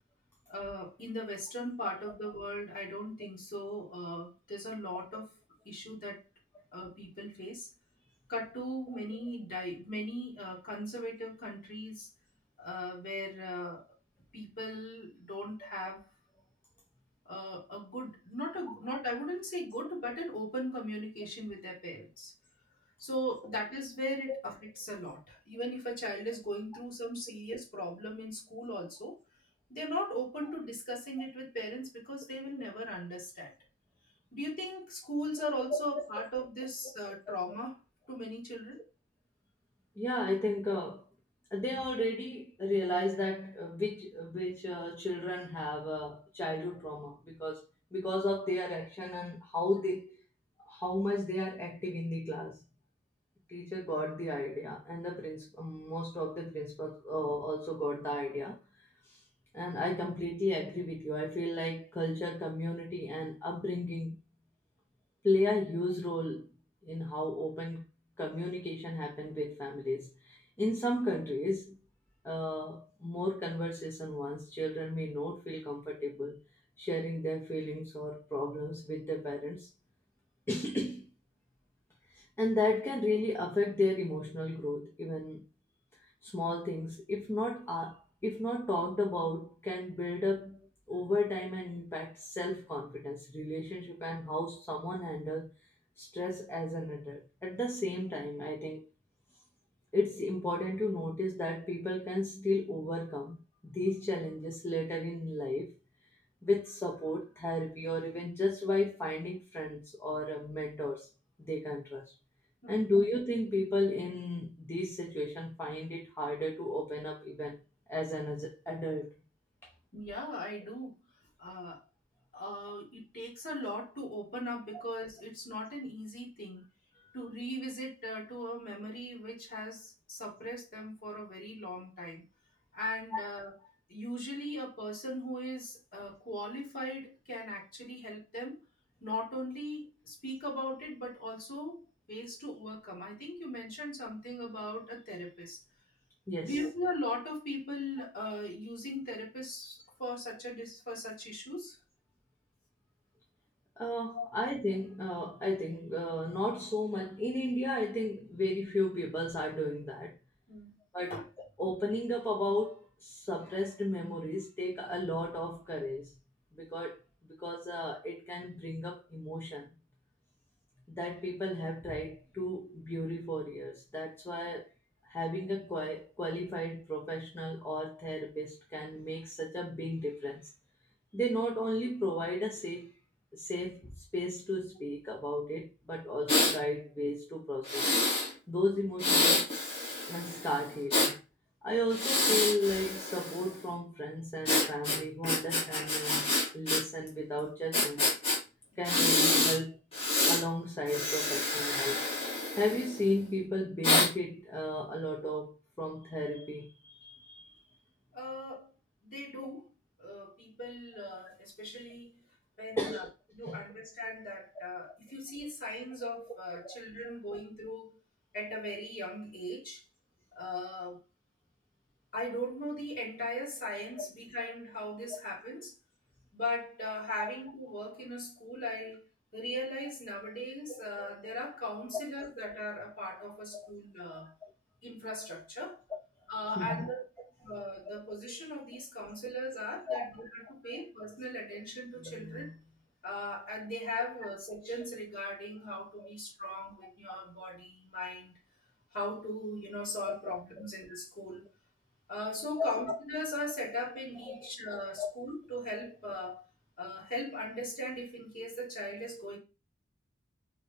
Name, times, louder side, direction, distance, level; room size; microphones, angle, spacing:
voice 1, 0.5-5.3 5.6-6.2 6.7-7.7 8.3-12.1 12.6-13.8 14.3-16.0 17.3-22.3 23.0-24.5 24.8-29.2 29.7-33.5 34.3-37.7 38.1-38.8 112.6-113.0 119.9-120.9 121.4-121.8 122.3-126.6 127.1-132.2 132.7-133.5 133.9-138.6 139.0-145.6 146.4-151.8 154.1-154.3 160.5-160.8 161.1-161.2 208.1-208.7 209.0-209.7 210.0-212.2 212.6-213.1 213.3-218.0 218.3-219.8 220.3-221.0 222.1-225.7 226.3-229.0 229.3-234.3 234.8-235.8 236.3-237.0 237.4-242.7 243.0-248.3 248.9-251.4 252.1-256.4 256.8-259.4, left 1 dB, 50° left, 2.0 m, -39 dB
voice 2, 40.0-41.0 41.5-47.6 47.9-50.2 50.6-52.6 53.5-58.6 59.0-59.2 59.5-64.1 65.2-66.5 66.8-67.9 68.2-71.8 72.2-76.4 76.8-79.7 80.5-81.1 82.1-85.5 86.2-95.5 96.0-98.9 99.9-105.7 106.4-111.1 111.4-112.1 112.7-117.6 117.9-119.1 133.1-133.2 146.3-146.5 153.8-160.2 160.9-161.2 161.6-166.1 166.5-167.0 167.4-169.7 170.9-174.7 175.0-180.4 181.1-182.9 183.3-187.9 188.5-189.6 190.1-191.2 191.6-196.3 196.5-198.0 198.8-199.8 200.2-202.0 202.6-207.6 212.8-213.1 213.5-213.6 216.6-216.7 224.0-224.1 230.7-230.8 236.6-236.8 239.9-240.0 246.0-246.1 252.6-252.7 254.3-254.5 255.0-255.1, left 1 dB, 10° left, 0.6 m, -34 dB
Breathing, 186.3-186.6 187.6-188.3 189.0-191.1 191.9-193.5 194.5-196.8 197.1-197.2 197.7-198.4 198.8-199.6 199.9-200.4 200.9-203.0 203.8-204.1, left 2 dB, 30° left, 1.4 m, -28 dB
4.8 x 2.7 x 2.7 m
head